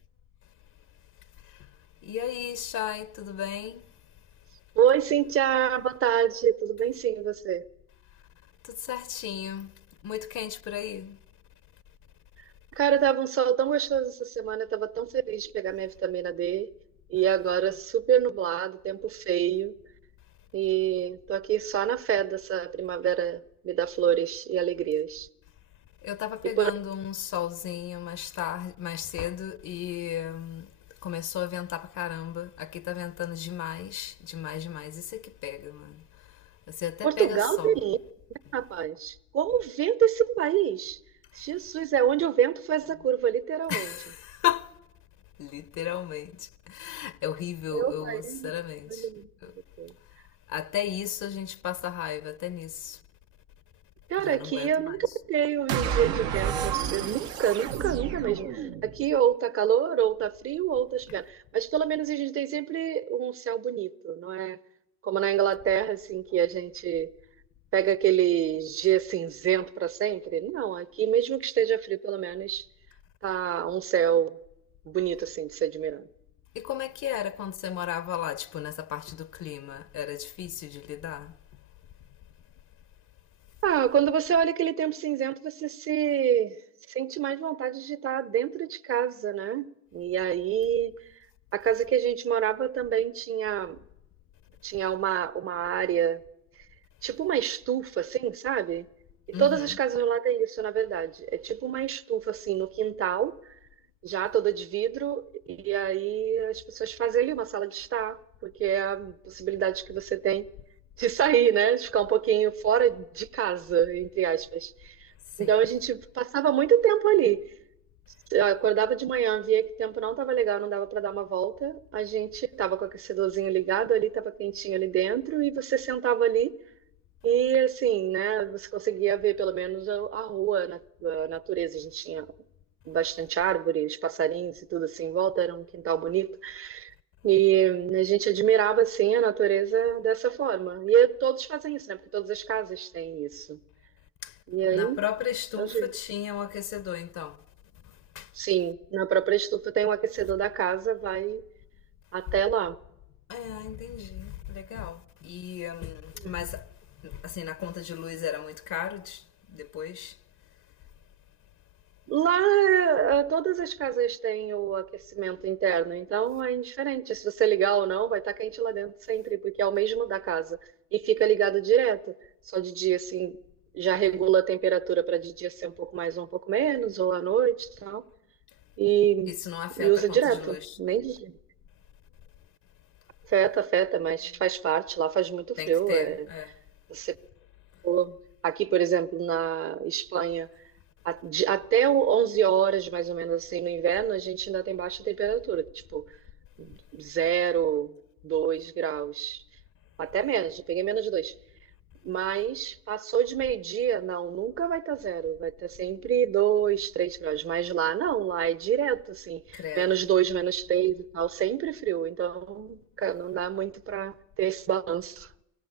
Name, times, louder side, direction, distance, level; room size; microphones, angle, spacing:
voice 1, 2.0-3.9 8.6-11.2 26.0-37.7 43.7-44.7 45.4-49.1 49.4-49.5 50.5-53.0 54.2-55.1 76.5-81.3 99.3-99.8 115.4-115.5 144.2-144.4 144.7-147.4 147.8-148.3 153.3-156.7 157.0-160.2 179.3-180.8 185.6-186.6 209.5-210.0, left 11 dB, 60° left, 0.7 m, -35 dB
voice 2, 4.8-7.6 12.8-16.7 17.1-19.7 20.5-25.3 26.4-26.7 37.0-38.0 38.5-41.0 41.3-43.9 47.7-48.5 48.9-49.3 49.8-49.9 54.1-64.6 65.0-67.1 67.7-72.7 73.2-74.4 74.9-76.0 83.6-86.6 86.9-91.0 91.5-93.8 94.6-96.2 97.0-98.9 99.3-103.4 104.0-110.5 111.0-114.9 115.4-117.4 118.3-126.6 127.2-132.3 132.9-136.9 137.2-143.6 144.5-145.0 145.6-145.9 148.4-151.4 152.1-152.8 156.2-156.3 162.1-170.6 170.9-172.1 172.5-173.4 173.7-178.1 178.8-179.3 179.8-181.3 183.3-186.3 186.9-187.2 187.8-188.1 188.4-190.5 191.0-196.1 196.6-197.9 198.2-199.4 200.0-201.3 202.0-215.3, right 10 dB, 40° right, 0.7 m, -26 dB
sound 1, 55.7-59.1, right 8 dB, 90° right, 1.0 m, -31 dB
24.0 x 18.0 x 6.6 m
supercardioid pair, 90°, 35 cm